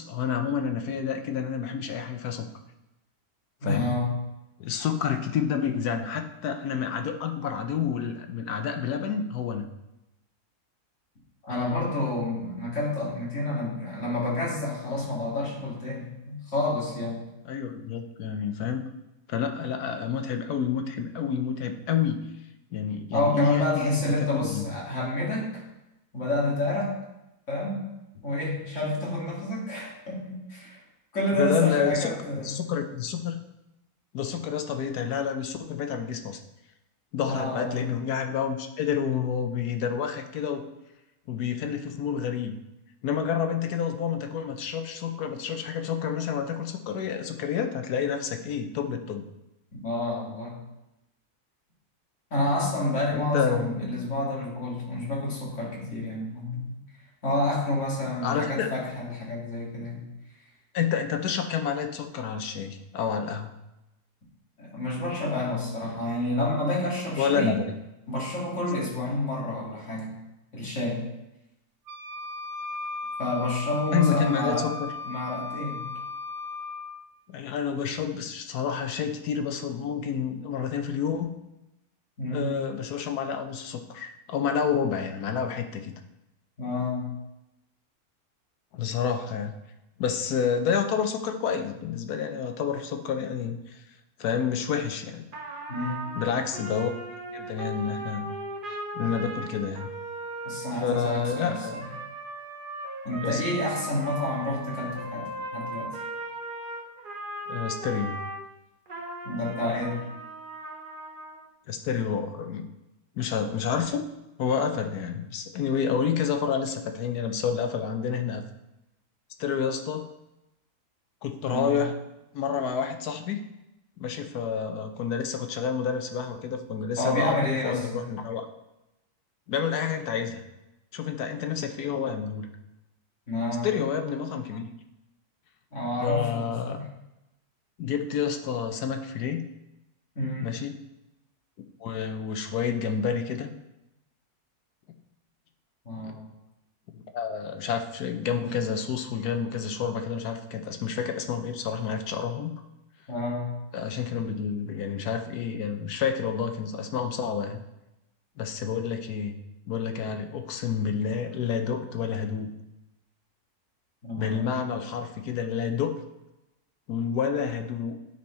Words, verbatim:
هو أنا عمومًا أنا فيّا ده كده إن أنا ما باحبش أي حاجة فيها سُكّر، فاهم؟ آه. السُكّر الكتير ده بيجزعني، حتى أنا من عدو أكبر عدو ل من أعداء بلبن هو أنا. أنا برضه أنا أكلت قطمتين، أنا ب لمّا باجزّع خلاص ما باقدرش آكل تاني خالص يعني. أيوه بالضبط يعني فاهم؟ فلأ، لأ مُتعب أوي، مُتعب أوي، مُتعب أوي، يعني آه، يعني إيه وكمان بقى يعني تحس إن أنت أنت بُص م هَمِّدك وبدأت تعرق فاهم، وإيه مش عارف تاخد نَفَسك كل ده ده ده لسه عشان حاجة السُكّر ت السُكّر السُكّر ده السُكّر يا اسطى بيتعب، لا، لأ السُكّر بيتعب الجسم أصلًا، ضهرك بقى آه. تلاقيني واجعك بقى ومش قادر وبيدروخك كده و وبيخلّي في خمول غريب، إنّما جرّب أنت كده أسبوع ما تاكل ما تشربش سُكّر ما تشربش حاجة بسُكّر مثلًا ولا تاكل سُكّريا سُكّريات هتلاقي نَفْسك إيه توب التوب. آه والله. أنا أصلًا بقى لي أنت معظم الأسبوع ده مش باكل مش باكل سُكّر كتير يعني هو آخره مثلًا على حاجات فكرة فاكهة، الحاجات زي كده يعني. أنت أنت بتشرب كام معلقة سُكّر على الشاي أو على القهوة؟ مش باشرب قهوة الصراحة، يعني لمّا باجي أشرب ولا أنا شاي برضه. باشربه كل أسبوعين مرّة والّا حاجة، الشاي. فباشربه أيوه مثلًا كام معلقة معلق سُكّر؟ معلقتين. يعني أنا ما باشربش الصراحة شاي كتير، باشرب ممكن مرّتين في اليوم، إمم. آآ بس باشرب معلقة ونُص سُكّر أو معلقة وربع يعني، معلقة وحتّة كده. آه. بصراحة يعني، بس ده يعتبر سُكّر كويس بالنسبة لي يعني يعتبر سُكّر يعني فاهم، مش وِحِش يعني، إمم. بالعكس ده هو كويس جدًا يعني إن إحنا إن أنا باكل كده يعني، بس أنا عايز أسألك سؤال فلأ الصراحة، أنت اسأل. إيه أحسن مطعم رُحت كلته في حياتك لحد دلوقتي؟ آآ ستيريو، ده بتاع إيه ده؟ ستيريو م مش ع مش عارفه؟ هو قفل يعني، بس anyway أو ليه كذا فرع لسه فاتحين هنا، بس هو اللي قفل عندنا هنا قفل. ستيريو يا اسطى كنت إمم. رايح مرّة مع واحد صاحبي ماشي، فكنا لسه كنت شغّال مدرب سباحة وكده، فكنا لسه هو بقى بيعمل إيه فقُلنا أصلًا؟ نروح نروّق. بيعمل أي حاجة أنت عايزها، شوف أنت أنت نِفْسك في إيه هو يعمله لك. آه. ستيريو يا ابني مطعم كبير. أنا ما أعرفش فجِبت الصراحة. يا اسطى سمك فيليه إمم. ماشي، و وشوية جمبري كده، آه. آآ مش عارف ش جنبه كذا صوص وجنبه كذا شوربة كده مش عارف كانت أس مش فاكر أسمائهم إيه بصراحة ما عرفتش أقراهم، آه. عشان كانوا بال يعني مش عارف إيه يعني مش فاكر والله كان أسمائهم صعبة يعني. بس باقول لك إيه، باقول لك إيه يا علي، أقسم بالله لا دُقت ولا هادوق، يا نهار أبيض! بالمعنى الحرفي كده لا دُقت ولا هادوق.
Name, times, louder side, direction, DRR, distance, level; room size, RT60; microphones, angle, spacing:
voice 1, 0.0-2.4 3.6-3.9 4.6-9.7 17.4-18.8 19.3-22.2 22.7-24.0 24.3-24.6 31.4-32.1 32.4-33.4 34.1-36.4 37.1-40.6 41.3-42.6 43.0-49.2 53.1-53.8 58.2-58.7 60.7-63.6 67.2-67.6 73.9-74.9 77.3-81.3 82.3-85.9 88.7-89.5 90.0-93.8 94.2-95.2 96.1-96.9 97.3-98.4 98.7-99.9 100.7-101.8 103.2-103.4 107.5-108.2 111.7-112.7 113.2-114.0 114.4-118.4 119.4-120.1 121.2-121.9 122.3-123.4 124.0-128.4 129.5-130.4 130.9-132.5 133.6-134.7 136.0-136.8 137.8-139.4 140.4-140.8 141.8-143.5 146.0-146.1 146.9-152.5 153.7-157.6 158.4-159.4 159.7-162.5 164.2-165.9 166.9-168.0, left 7 dB, 85° left, 7 dB, 1.3 m, -29 dB
voice 2, 3.6-4.1 11.4-17.2 23.1-25.6 26.1-26.9 27.5-27.8 28.2-30.8 31.1-32.6 37.3-37.9 49.8-50.6 52.3-56.7 57.2-60.0 64.6-67.6 68.1-70.1 70.5-71.0 73.2-74.7 75.0-75.8 82.2-82.5 86.6-87.1 95.7-96.2 100.4-101.8 103.0-105.9 109.2-110.0 121.5-121.8 127.0-127.9 133.3-133.7 135.7-136.9 140.2-140.6 145.9-146.2 153.1-153.5 164.0-164.6, left 2 dB, 50° left, -4 dB, 2.3 m, -29 dB
Wind instrument woodwind instrument, 71.9-77.0, left 3 dB, 70° right, 1.8 m, -36 dB
Trumpet, 95.3-108.4 108.9-111.4, right 2 dB, 40° right, 1.1 m, -38 dB
9.6 x 4.3 x 4.3 m, 0.94 s
omnidirectional pair, 1.6 m